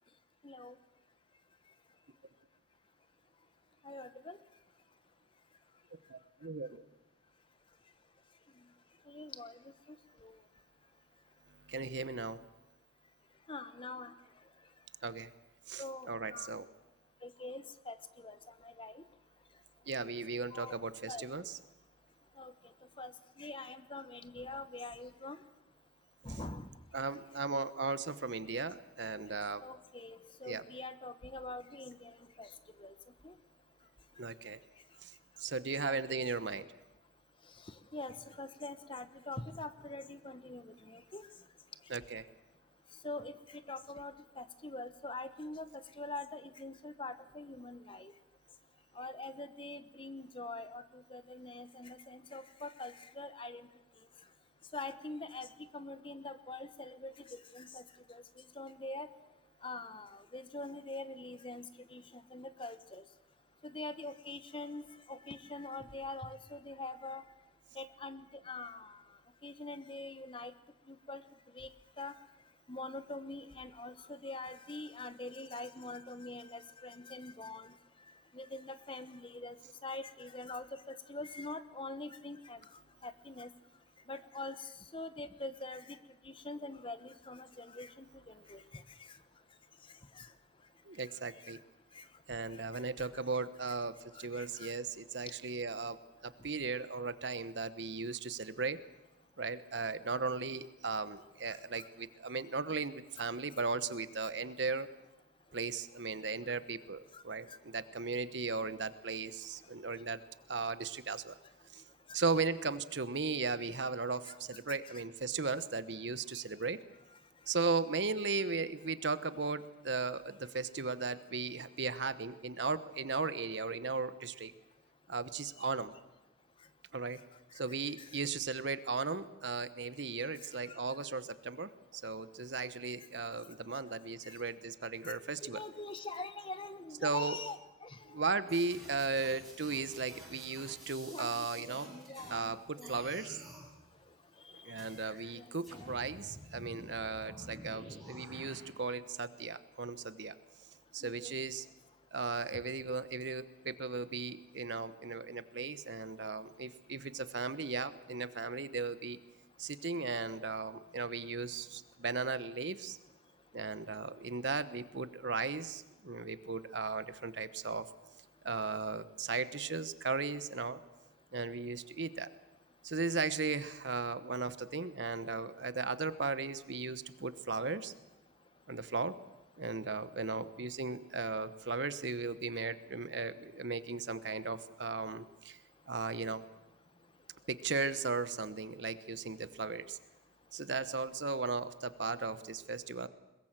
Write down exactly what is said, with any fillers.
Hello, are you audible? I hear you. So your voice is so slow. Can you hear me now? Huh, now I Okay. so All right. uh, So, it is festivals, am I right? yeah, we we gonna talk about First, festivals. okay, so firstly I am from India. Where are you from? Um, I'm al- also from India, and uh, Okay, so yeah. we are talking about the Indian festivals, okay? Okay. So, do you have anything in your mind? Yes, so firstly I start the topic, after that you continue with me, okay? Okay. So if we talk about the festival, so I think the festival are the essential part of a human life, or as a they bring joy or togetherness and a sense of uh, cultural identities. So I think that every community in the world celebrates the different festivals based on their uh, based on their religions, traditions, and the cultures. So they are the occasions, occasion, or they are also they have a that un- uh, occasion and they unite the people to break the monotony, and also they are the uh, daily life monotony and uh, strengthen bonds within the family, the societies, and also festivals not only bring hap- happiness but also they preserve the traditions and values from a generation to generation. Exactly. And uh, when I talk about uh, festivals, yes, it's actually a, a period or a time that we use to celebrate, right? Uh, not only um, uh, like with, I mean, not only with family, but also with the entire place. I mean, the entire people, right? In that community or in that place or in that uh, district as well. So when it comes to me, yeah, we have a lot of celebrate. I mean, festivals that we used to celebrate. So mainly, we, if we talk about the the festival that we we are having in our in our area or in our district, uh, which is Onam. All right. So we used to celebrate Onam uh, every year. It's like August or September. So this is actually um, the month that we celebrate this particular festival. So what we uh, do is like we used to uh, you know uh, put flowers, and uh, we cook rice. I mean, uh, it's like a, we, we used to call it sadhya, Onam sadhya. So which is uh, every every people will be you know in a, in a place, and um, if if it's a family, yeah, in a family they will be sitting, and um, you know we use banana leaves, and uh, in that we put rice, we put uh, different types of uh, side dishes, curries, and all, and we used to eat that. So this is actually uh, one of the thing, and uh, the other part is we used to put flowers on the floor, and uh, you know using uh, flowers we will be made, um, uh, making some kind of um, uh, you know pictures or something like using the flowers. So that's also one of the part of this festival.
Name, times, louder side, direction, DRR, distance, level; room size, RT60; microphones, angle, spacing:
voice 1, 0.4-0.7 3.8-4.4 9.1-9.6 10.2-10.4 13.5-14.1 15.8-16.5 17.2-18.0 18.2-18.4 18.6-19.0 20.5-20.8 21.1-21.3 22.4-22.5 23.0-23.1 23.4-25.4 26.2-26.7 29.6-32.5 32.8-32.9 33.2-33.3 35.9-36.0 37.9-41.2 43.0-48.1 49.0-53.7 54.7-55.5 55.7-57.8 58.1-58.2 58.6-59.1 59.6-61.6 61.9-63.0 63.6-67.2 67.8-69.0 69.4-70.5 70.9-71.2 71.5-71.7 72.0-72.1 72.7-77.7 78.3-79.6 79.8-82.6 83.0-83.5 84.1-86.0 86.2-88.1 88.5-88.8 90.2-90.3 91.4-91.5 91.9-92.0 92.5-92.6 93.0-93.1 94.1-94.8 101.8-101.9 107.1-107.2 107.5-107.6 114.2-114.3 114.7-114.9 128.0-128.1 130.4-130.8 134.2-134.4 135.0-135.1 135.4-138.2 141.1-142.4 142.8-143.0 144.5-144.7 145.3-146.0 151.0-151.3, left 2 dB, 30° left, 13 dB, 1.1 m, -44 dB
voice 2, 6.1-6.8 11.6-12.4 15.0-15.3 15.7-16.7 19.9-21.6 26.9-29.6 30.5-30.6 34.2-34.6 35.0-35.1 35.4-36.7 41.9-42.3 90.9-91.6 92.3-96.0 96.2-98.8 99.4-104.9 105.5-110.2 110.5-111.4 111.7-111.8 112.1-116.8 117.5-124.5 125.1-125.9 126.9-127.2 127.5-135.6 137.0-137.4 138.0-141.9 142.3-143.4 144.6-150.3 150.9-151.7 152.1-159.2 159.6-163.0 163.5-167.9 168.4-170.8 171.3-172.3 172.8-177.9 178.7-179.1 179.6-185.6 185.9-186.4 187.5-190.0 190.5-193.1, right 4 dB, 85° right, 14 dB, 1.2 m, -36 dB
sound 1, 138.5-142.5 142.8-143.7 144.8-145.2 145.6-148.6, equal, ahead, 7.6 m, -51 dB
21.5 x 21.5 x 7.6 m, 1.0 s
head